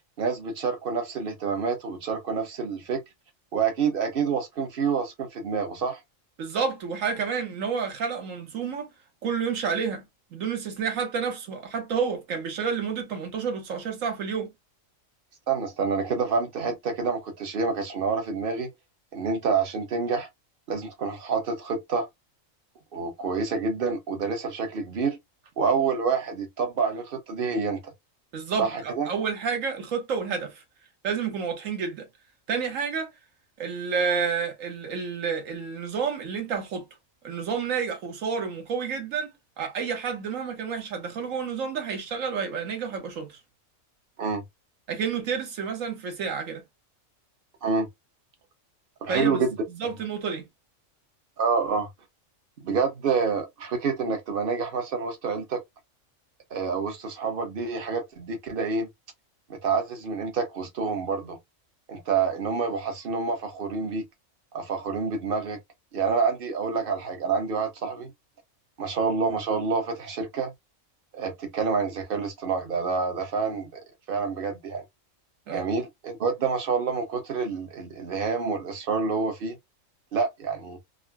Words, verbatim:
ناس بتشاركوا نفس الاهتمامات وبتشاركوا نفس الفكر، واكيد اكيد واثقين فيه وواثقين في دماغه، صح؟ بالظبط. وحاجه كمان ان هو خلق منظومه كله يمشي عليها بدون استثناء، حتى نفسه، حتى هو كان بيشتغل لمده تمنتاشر و تسعتاشر ساعه في اليوم. استنى استنى، انا كده فهمت حتة كده ما كنتش ايه ما كانتش منورة في دماغي. ان انت عشان تنجح لازم تكون حاطط خطة وكويسة جدا ودارسها بشكل كبير، واول واحد يتطبق عليه الخطة دي هي انت. بالظبط. صح كده؟ اول حاجه الخطه والهدف لازم يكونوا واضحين جدا. تاني حاجه ال ال ال النظام اللي انت هتحطه. النظام ناجح وصارم وقوي جدا، اي حد مهما كان وحش هتدخله جوه النظام ده هيشتغل وهيبقى ناجح وهيبقى شاطر، امم اكنه ترس مثلا في ساعه كده. امم طب فهي حلو بس جدا. بالظبط النقطه دي. اه اه بجد. فكرة انك تبقى ناجح مثلا وسط عيلتك آه، او وسط اصحابك، دي حاجة بتديك كده ايه، بتعزز من قيمتك وسطهم برضه. انت ان هم يبقوا حاسين ان هم فخورين بيك او فخورين بدماغك. يعني انا عندي اقول لك على حاجة، انا عندي واحد صاحبي ما شاء الله ما شاء الله فاتح شركة آه، بتتكلم عن الذكاء الاصطناعي. ده ده ده فعلا فعلا بجد يعني. اه. جميل الواد ده ما شاء الله، من كتر ال- ال- الإلهام والإصرار اللي هو فيه. لا يعني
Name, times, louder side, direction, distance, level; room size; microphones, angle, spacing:
voice 1, 0.2-3.0 3.5-6.0 15.5-18.7 19.1-20.3 20.7-22.1 22.9-25.2 25.6-27.8 28.6-29.1 44.2-44.4 47.6-47.9 49.0-49.6 51.4-51.9 52.6-55.6 56.5-58.9 59.5-61.4 61.9-64.1 64.5-65.6 65.9-68.1 68.8-70.5 71.1-73.8 74.1-74.8 75.5-79.6 80.1-80.8, right 5 dB, 45° right, 1.0 m, -27 dB
voice 2, 6.4-8.9 9.2-10.1 10.3-14.5 28.3-30.6 31.0-32.1 32.5-33.1 33.6-36.9 37.2-43.4 44.9-46.6 49.1-49.5 49.7-50.5 75.5-75.7, right 6 dB, 75° right, 1.3 m, -30 dB
3.7 x 2.0 x 2.2 m
omnidirectional pair, 1.4 m